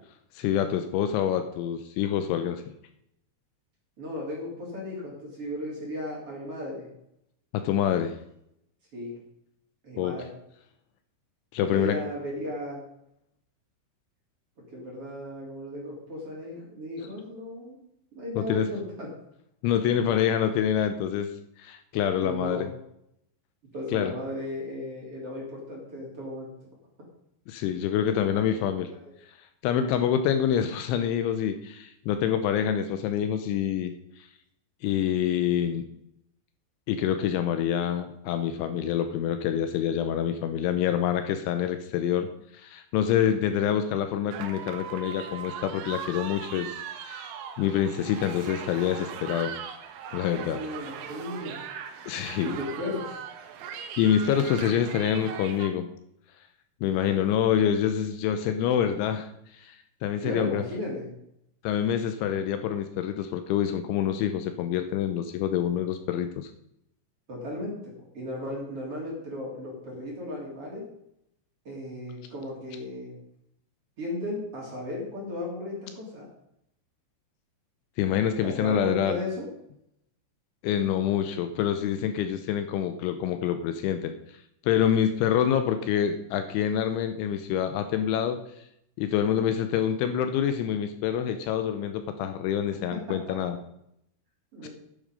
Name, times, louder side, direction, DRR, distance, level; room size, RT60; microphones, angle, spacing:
voice 1, 0.4-2.6 7.5-8.1 10.0-10.1 11.5-12.0 18.4-18.7 19.6-21.3 21.6-22.7 23.9-24.1 27.5-28.9 29.6-34.3 34.8-35.9 36.9-47.3 47.6-49.6 50.1-50.6 52.1-52.6 54.0-55.9 56.8-60.6 61.6-66.5 78.0-79.2 80.6-84.1 84.6-88.4 89.0-93.6 94.6-94.7, left 9 dB, 80° left, 8 dB, 3.0 m, -26 dB
voice 2, 4.0-6.9 8.9-9.1 9.8-10.3 11.6-12.8 14.7-17.8 18.1-19.1 22.2-22.7 23.7-26.5 28.1-28.5 50.4-51.6 52.4-53.2 57.1-57.2 60.2-61.1 67.3-70.8 71.7-73.1 74.0-76.2 78.4-79.5 93.1-93.4 94.5-94.7, left 1 dB, 30° right, -3 dB, 3.8 m, -35 dB
sound 1, 44.3-55.7, right 8 dB, 85° right, 3.9 m, -39 dB
10.5 x 9.4 x 5.3 m, 0.77 s
omnidirectional pair, 5.7 m